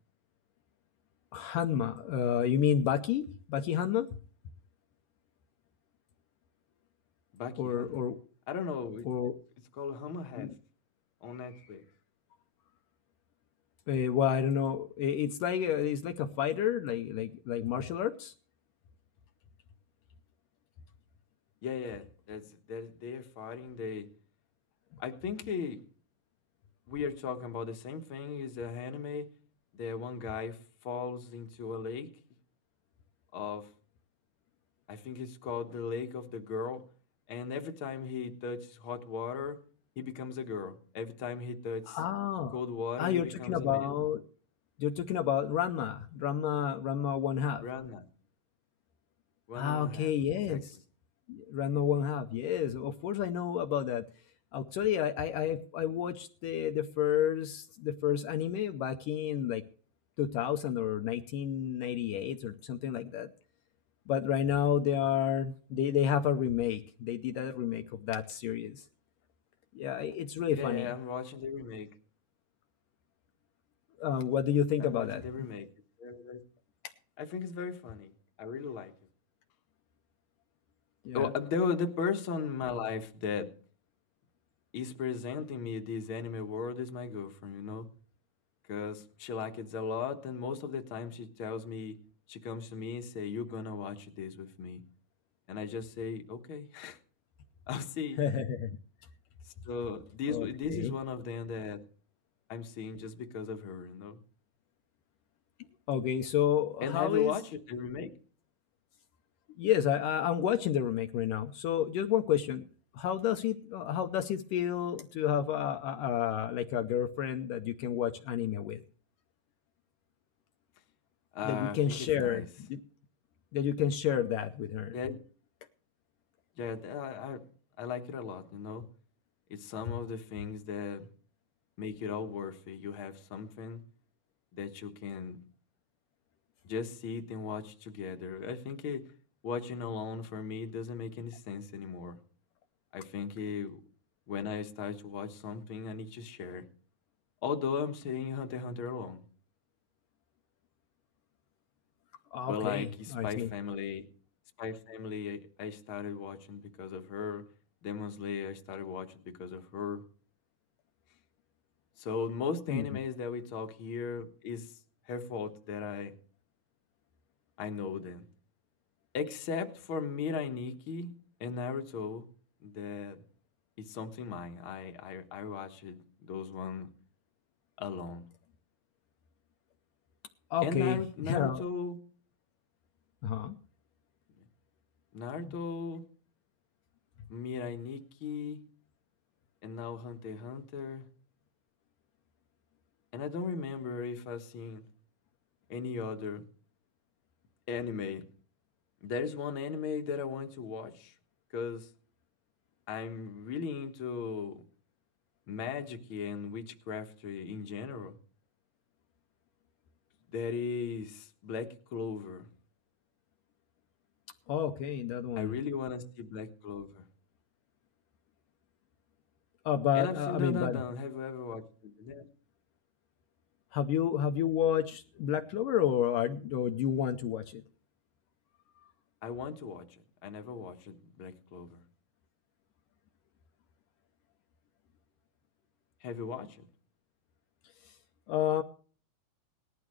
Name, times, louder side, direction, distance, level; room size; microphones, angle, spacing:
voice 1, 1.3-4.1 7.6-8.2 9.1-9.4 10.4-10.5 13.9-18.3 41.9-42.6 43.0-44.2 44.8-47.6 49.6-50.8 51.3-54.1 54.5-59.6 60.2-63.3 64.1-68.8 69.8-70.9 74.0-75.2 81.1-81.3 98.2-98.7 100.3-100.9 105.9-107.3 109.6-112.6 112.9-118.8 121.4-122.8 123.5-125.0 152.3-153.5 162.7-162.9 180.5-181.7 183.2-183.6 185.5-185.6 214.5-215.5 219.7-220.8 223.7-227.6 238.3-238.6, left 9 dB, 75° left, 2.2 m, -30 dB
voice 2, 7.3-8.0 8.5-9.1 9.8-10.5 11.2-11.8 21.6-24.1 25.0-25.8 26.9-29.3 29.7-30.6 30.8-32.1 33.3-33.7 34.9-36.8 37.3-39.6 40.0-42.0 42.5-43.9 47.6-48.1 49.5-50.1 50.5-50.6 70.5-71.9 74.8-75.7 76.0-76.4 77.2-78.1 78.4-78.9 81.1-83.5 84.7-87.9 88.7-92.0 92.3-94.8 95.5-97.0 97.7-98.2 99.6-101.8 102.5-104.2 106.8-108.1 121.3-122.5 124.9-125.2 126.6-127.4 127.8-128.8 129.5-131.1 131.8-133.8 134.5-135.4 136.6-139.0 139.4-142.2 142.9-143.8 144.3-146.6 147.4-149.2 152.4-154.1 154.6-157.4 157.8-160.0 162.0-164.7 165.1-166.1 167.6-168.2 169.1-171.1 171.4-172.2 172.6-173.2 173.9-176.9 177.8-178.2 180.6-182.0 185.1-186.0 187.3-188.6 189.6-191.0 193.1-194.9 195.7-196.4 197.7-198.2 199.0-201.1 201.5-201.9 202.9-204.6 205.5-208.1 210.3-212.5 215.4-217.0 219.9-222.3 229.2-231.8 236.0-236.6, left 6 dB, 55° left, 1.5 m, -37 dB
19.5 x 13.0 x 3.2 m
omnidirectional pair, 4.3 m